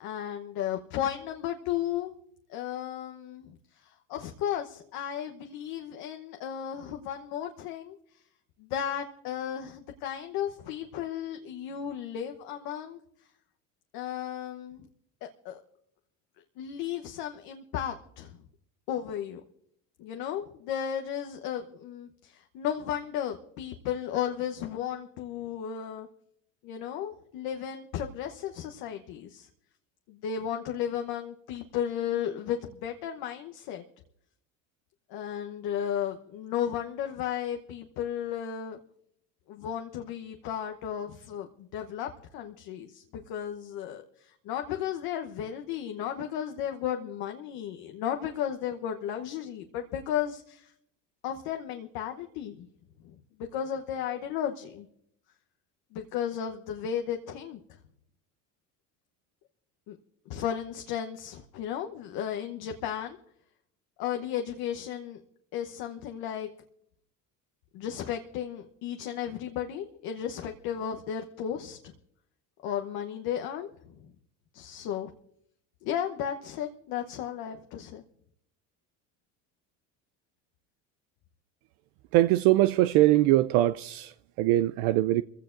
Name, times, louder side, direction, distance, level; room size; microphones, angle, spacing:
voice 1, 0.0-2.1 2.5-8.0 8.6-13.0 13.9-14.9 15.2-15.6 16.6-18.4 18.9-19.4 20.0-26.1 26.6-29.5 30.1-33.8 35.1-38.8 39.5-50.7 51.2-52.7 53.0-54.9 55.9-57.6 59.9-60.0 60.3-63.2 64.0-65.2 65.5-66.5 67.7-71.9 72.6-74.0 74.5-75.1 75.8-78.0, left 9 dB, 70° left, 1.1 m, -34 dB
voice 2, 82.1-85.2, right 16 dB, 65° right, 0.5 m, -22 dB
25.0 x 16.0 x 2.6 m
supercardioid pair, 95°, 38 cm